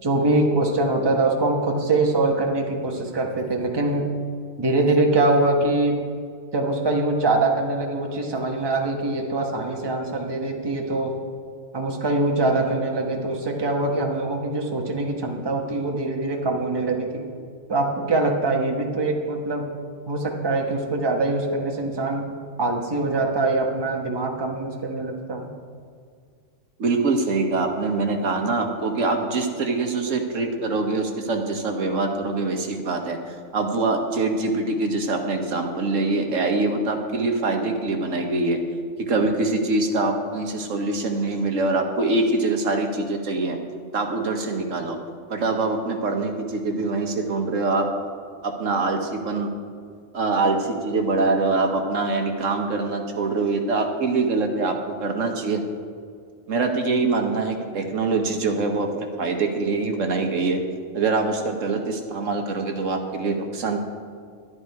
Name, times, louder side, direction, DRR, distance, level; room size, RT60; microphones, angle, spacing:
voice 1, 0.0-4.1 4.6-6.0 6.5-11.1 11.7-17.3 17.7-19.7 20.1-22.3 22.6-25.5, right 2 dB, 20° right, 1 dB, 1.1 m, -23 dB
voice 2, 26.8-38.6 39.1-43.6 43.9-45.0 45.3-47.9 48.4-49.5 50.1-54.7 55.0-55.6 56.5-60.6 60.9-63.8, right 3 dB, 75° right, 4 dB, 1.4 m, -24 dB
11.5 x 11.0 x 4.7 m, 2.1 s
omnidirectional pair, 1.4 m